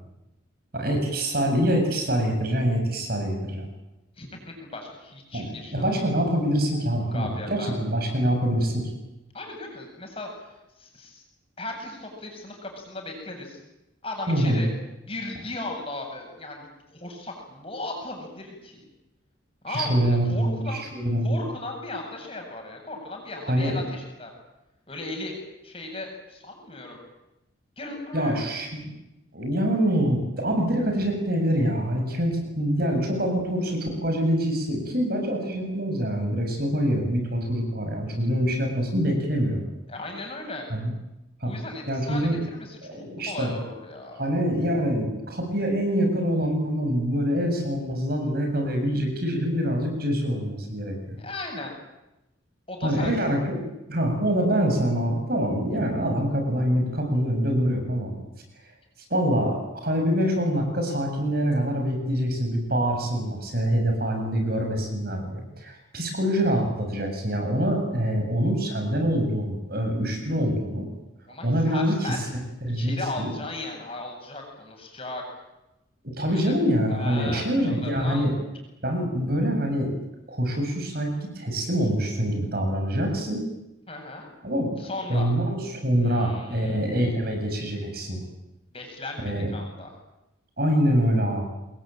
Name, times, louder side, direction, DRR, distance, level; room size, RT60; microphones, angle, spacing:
voice 1, 0.7-3.7 5.3-8.9 14.3-14.6 19.7-21.4 23.5-23.8 28.1-28.8 29.3-39.6 40.7-40.9 41.4-41.5 41.9-42.4 42.8-43.5 44.2-51.2 52.8-53.6 53.9-58.2 59.1-70.9 71.4-72.1 72.6-73.3 76.0-78.3 78.8-79.9 80.3-83.4 84.4-84.7 85.1-88.2 89.2-89.5 90.6-91.4, equal, 50° right, 4 dB, 7.4 m, -25 dB
voice 2, 4.2-5.9 7.1-7.8 9.3-11.2 11.6-13.6 14.0-14.7 15.1-18.8 19.6-20.8 21.2-24.3 24.9-25.4 25.6-27.0 27.8-28.4 39.9-40.7 41.4-44.3 51.2-51.7 52.7-53.1 71.3-72.2 72.8-75.2 76.2-76.5 76.9-78.3 83.9-84.3 84.8-85.3 86.0-87.0 88.7-89.9, left 2 dB, 30° left, 2 dB, 7.8 m, -37 dB
28.0 x 22.0 x 9.1 m, 0.94 s
head